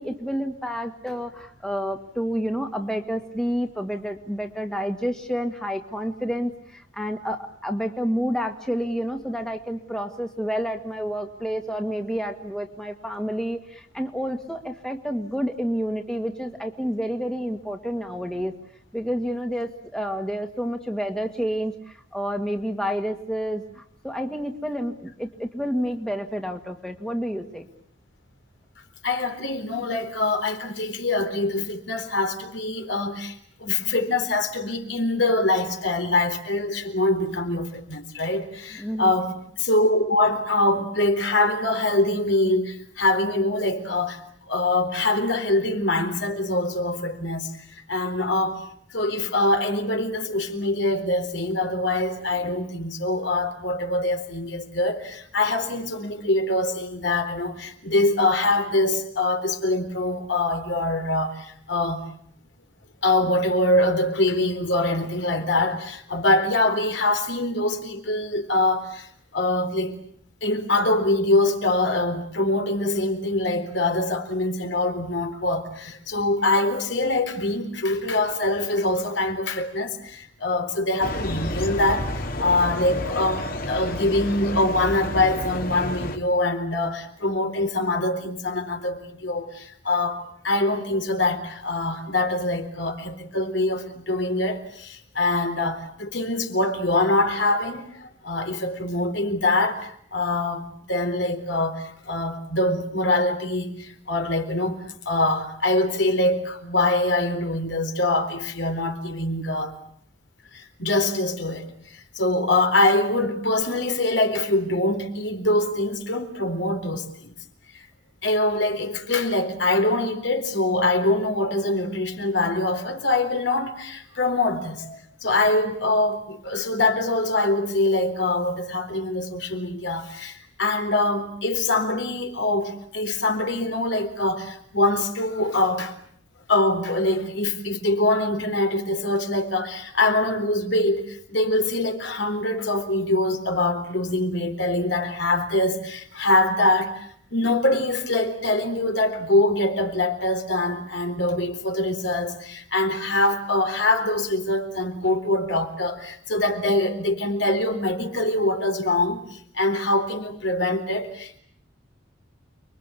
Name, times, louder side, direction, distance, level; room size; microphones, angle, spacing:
voice 1, 0.0-18.6 18.9-27.7 38.8-39.2, equal, 5° left, 2.0 m, -29 dB
voice 2, 29.0-44.2 44.5-47.5 47.9-48.6 48.9-62.0 63.0-70.0 70.4-104.8 105.1-109.7 110.5-117.3 117.7-117.9 118.2-135.9 136.5-161.4, left 2 dB, 70° left, 4.1 m, -24 dB
sound 1, 81.0-86.2, left 1 dB, 50° left, 2.9 m, -30 dB
30.0 x 22.5 x 8.5 m
head